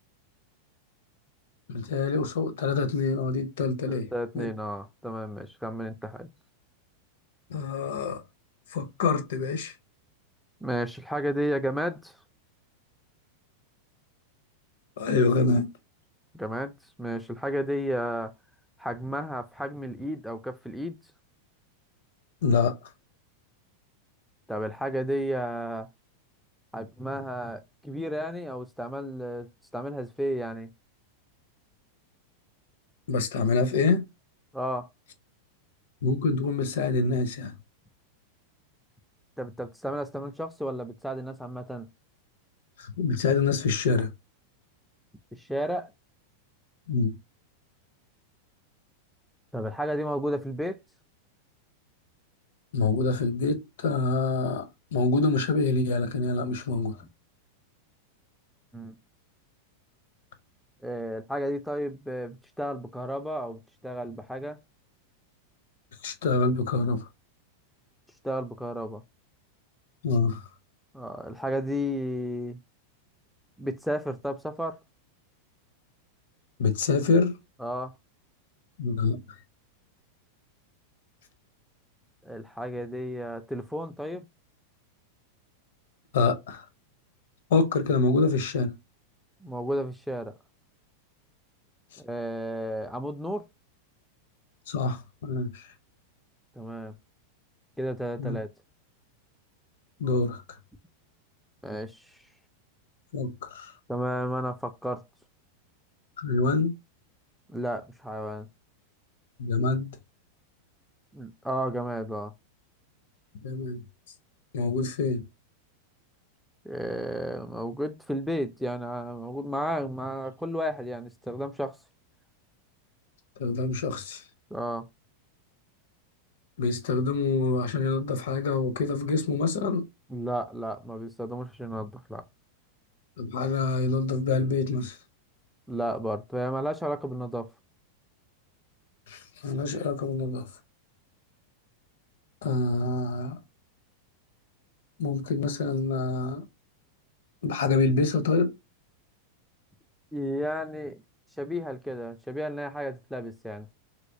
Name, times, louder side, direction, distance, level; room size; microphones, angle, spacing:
voice 1, 1.7-4.1 4.3-4.5 7.5-8.2 8.7-9.7 15.0-15.7 22.4-22.7 33.1-34.0 36.0-37.5 42.8-44.1 46.9-47.1 52.7-54.7 54.9-57.0 66.0-67.0 70.0-70.4 76.6-77.4 78.8-79.2 86.1-86.7 87.5-88.7 94.7-95.6 98.2-98.4 100.0-100.4 103.1-103.7 106.2-106.7 109.4-109.9 113.4-113.8 114.5-115.2 123.4-124.2 126.6-129.8 133.2-135.0 139.1-140.5 142.4-143.4 145.0-146.5 147.4-148.5, left 4 dB, 60° left, 0.5 m, -26 dB
voice 2, 3.9-6.3 10.6-12.1 16.3-16.7 17.0-18.3 18.8-21.0 24.5-25.9 26.7-30.7 34.5-34.9 39.4-41.9 45.4-45.9 49.5-50.8 58.7-59.0 60.8-64.6 68.2-69.0 70.9-72.6 73.6-74.8 77.6-77.9 82.2-84.2 89.4-90.3 92.0-93.5 96.6-96.9 97.8-98.5 101.6-102.0 103.9-105.0 107.5-108.5 111.1-112.3 116.6-121.8 124.5-124.9 130.1-132.2 135.7-137.5 150.1-151.0 151.4-153.7, equal, ahead, 0.3 m, -32 dB
2.9 x 2.9 x 2.6 m
figure-of-eight pair, 90°, 0 cm